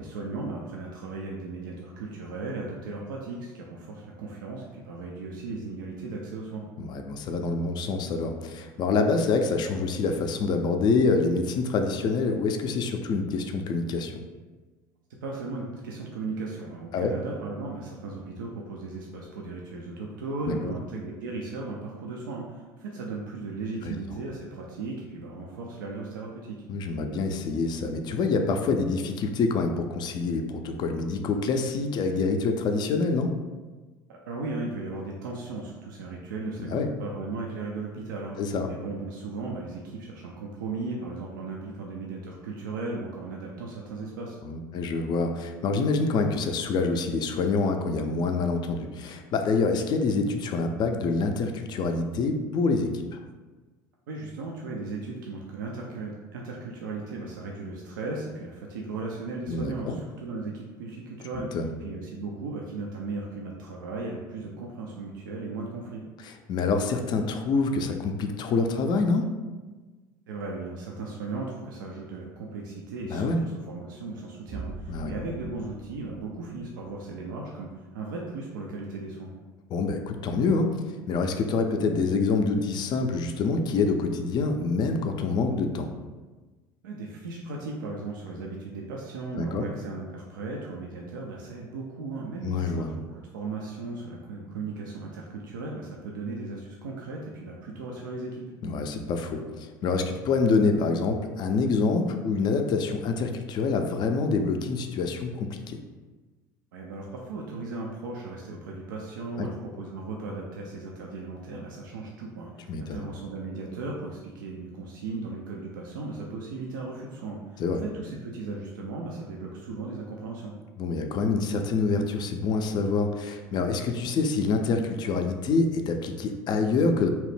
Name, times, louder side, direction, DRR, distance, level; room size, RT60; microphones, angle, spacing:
voice 1, 0.0-6.6 15.2-26.6 34.1-38.4 38.7-44.4 54.1-61.5 61.8-66.0 70.3-79.3 86.8-98.5 106.7-120.5, right 3 dB, 85° right, -2 dB, 0.4 m, -36 dB
voice 2, 6.8-14.2 16.9-17.1 20.5-20.8 23.8-24.2 26.7-33.4 36.6-36.9 38.4-38.7 44.4-53.2 59.5-60.0 61.3-61.7 66.2-69.3 73.0-73.4 74.9-75.1 79.7-85.9 89.4-89.7 92.4-92.9 98.6-105.8 109.4-109.5 112.7-113.0 117.6-117.8 120.8-127.1, left 4 dB, 45° left, 5 dB, 0.4 m, -26 dB
sound 1, 74.5-77.1, right 2 dB, 35° right, 0.5 m, -42 dB
2.8 x 2.1 x 3.1 m, 1.3 s
hypercardioid pair, 75°, 10 cm